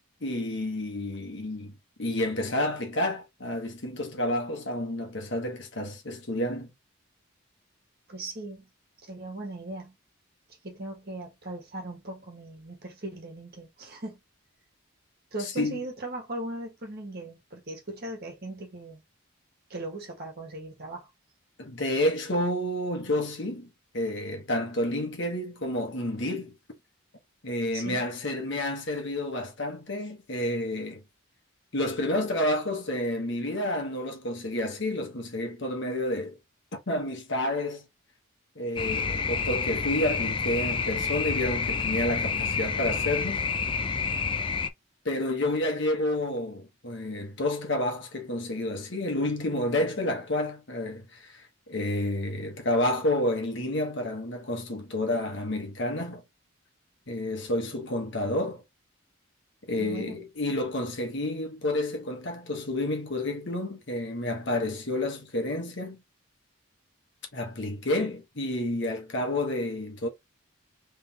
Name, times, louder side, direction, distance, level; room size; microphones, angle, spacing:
voice 1, 0.2-1.7 2.0-6.7 15.6-15.8 21.6-23.7 23.9-26.5 27.4-31.0 31.7-36.4 36.9-37.9 38.5-43.4 45.0-56.2 57.1-58.6 59.6-66.0 67.3-70.1, left 1 dB, 55° left, 1.2 m, -30 dB
voice 2, 8.1-8.7 9.0-9.9 10.6-14.2 15.3-19.0 19.7-21.1 27.7-28.1 59.8-60.2, right 2 dB, 50° right, 1.6 m, -38 dB
sound 1, 38.8-44.7, left 5 dB, 25° left, 0.4 m, -29 dB
3.7 x 3.4 x 2.8 m
head